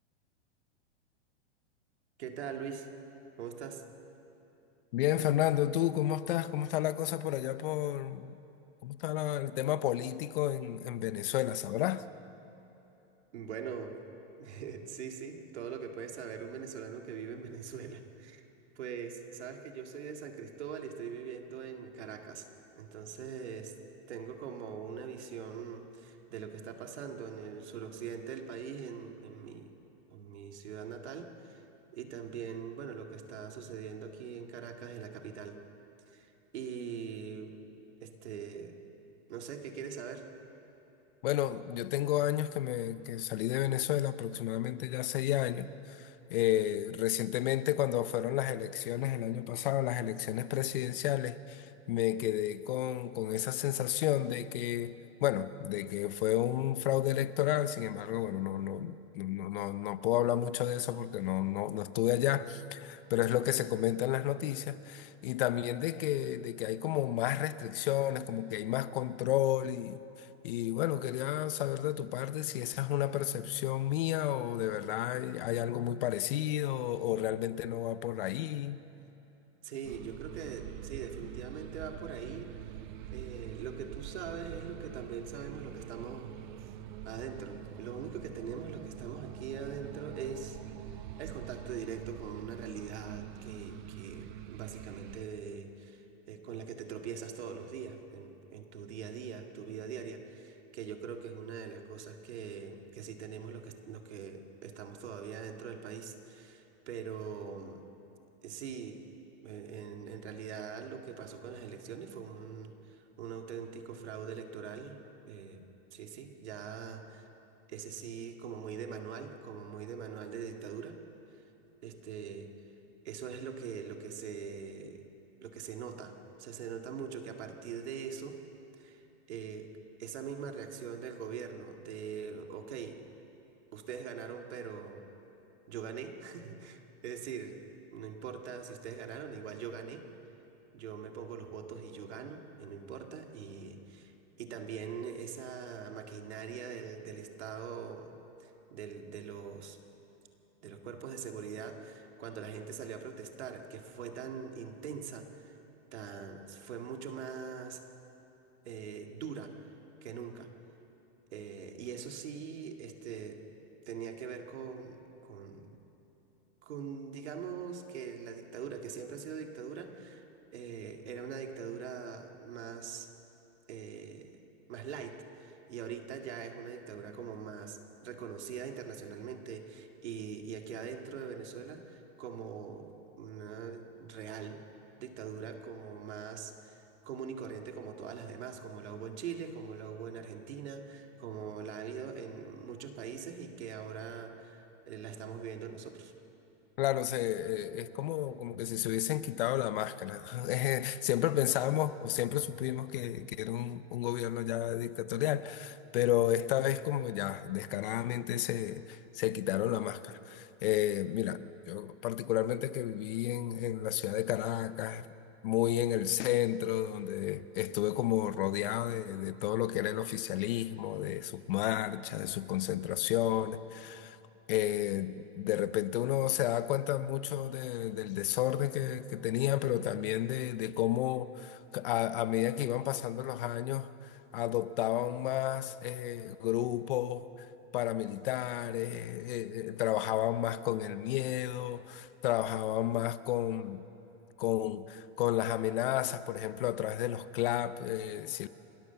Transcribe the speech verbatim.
¿Qué tal, Luis? ¿Cómo estás? Bien, Fernando, ¿tú cómo estás? ¿Cómo está la cosa por allá por... ¿Cómo está la- el tema político en, en Venezuela, sabrás? Bueno, sí, sí, todo lo que puede saber un venezolano que vive en Venezuela. Pues sabes que yo soy de San Cristóbal y estoy viviendo en Caracas. Entonces tengo como una visión de lo que está pasando en el suroccidente del país, en, en mi, en mi ciudad natal, y también, bueno, lo que está sucediendo aquí en Caracas, en la capital. Y, este, no sé, ¿qué quieres saber? Bueno, yo tengo años que, me, que salí de Venezuela, aproximadamente ya seis años. Eh, recientemente, cuando fueron las elecciones el año pasado, las elecciones presidenciales, me quedé con, con esa sensación de que, bueno, de que fue un fraude electoral. Sin embargo, bueno, no, no, no, no, no no puedo hablar mucho de eso porque no, no, no estuve allá, pero es lo que se comenta en las noticias, y también de que, de que hay como más restricciones, como que hay más control, y, y bueno, quería saber de tu parte si esa es una percepción mía o de verdad hay, hay algo muy parecido o realmente no va por ahí. Sí, yo creo que sí, definitivamente va por ahí. Eh, lo que tú sabes es lo que también sabemos lo que estamos adentro. Lo único que tenemos, lo que estamos aquí adentro, es el contacto directo con una realidad que, que básicamente eh, con la que te tropiezas todos los días, en, en tu día a día, tu vida diaria, que yo creo que es una de las cosas que, que sí tenemos lo que, lo que estamos todavía dentro del país. Pero sí, en, en realidad lo que pasó con las elecciones fue un, un auténtico fraude electoral. Eh, sí, sí, ya ese sí como muy de manual, como muy de manual de dictadura. Este, eso es lo que, lo que se, lo que se nota. O sea, se nota mucho que a partir de eso, eh, esa misma reacción del gobierno de, ok, ustedes ganaron, pero yo gané. Es decir, no importa si ustedes ganaron, igual yo gané. Yo me pongo los votos y yo gano, y no importa. Y, y también esa maquinaria del, del Estado, del- de, los, de los cuerpos de seguridad, cuando la gente salió a protestar, que fue tan intensa, tan, fue mucho más eh, dura que nunca. Eh, y eso sí, este, tenía que ver con, con, con, digamos, que la dictadura, que siempre ha sido dictadura, eh, era una dictadura más, eh, más light. Y ahorita ya es una dictadura como más reconocida internacionalmente y, y aquí adentro de Venezuela como una real dictadura como más común y corriente como todas las demás, como la hubo en Chile, como la hubo en Argentina, como la ha habido en muchos países y que ahora eh, la estamos viviendo nosotros. Claro, se, eh, es como, como que si se hubiesen quitado la máscara. Eh, Siempre pensábamos o siempre supimos que, que era un, un gobierno ya dictatorial, pero esta vez como ya descaradamente se, se quitaron la máscara. Eh, mira, yo particularmente que viví en, en la ciudad de Caracas, muy en el centro, donde estuve como rodeado de, de todo lo que era el oficialismo, de sus marchas, de sus concentraciones. Eh, de repente uno se da cuenta mucho de- del desorden que, que tenían, pero también de, de cómo a, a medida que iban pasando los años adoptaban más eh, grupos paramilitares, eh, eh, trabajaban más con el miedo, trabajaban más con, con, con las amenazas, por ejemplo, a través de los C L A P.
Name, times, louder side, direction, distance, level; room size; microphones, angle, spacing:
voice 1, 2.2-2.9 3.4-3.8 13.3-14.0 14.4-18.4 18.8-22.5 22.8-23.7 24.1-29.8 30.1-31.7 31.9-35.6 36.1-37.6 38.0-38.8 39.3-40.3 79.6-86.3 87.0-90.6 90.9-107.8 108.4-109.1 109.4-115.6 115.9-117.3 117.7-121.0 121.3-121.4 121.8-122.6 123.0-125.0 125.4-128.4 128.8-129.0 129.3-129.7 130.0-133.0 133.7-135.1 135.7-137.6 137.9-140.0 140.7-144.1 144.4-148.1 148.4-149.8 150.6-155.6 155.9-157.8 158.6-159.5 160.0-160.5 161.3-163.4 163.9-165.8 166.6-170.2 170.5-173.1 173.7-174.4 174.7-184.6 185.0-196.1, right 7 dB, 75° right, 2.1 m, -42 dB
voice 2, 4.9-8.4 8.8-12.0 41.2-78.8 196.8-215.1 215.4-224.2 224.5-237.5 237.7-243.8 244.4-248.5, left 13 dB, 55° left, 0.8 m, -31 dB
sound 1, 79.8-95.2, right 11 dB, 45° right, 0.8 m, -45 dB
30.0 x 13.0 x 6.9 m
supercardioid pair, 160°, 34 cm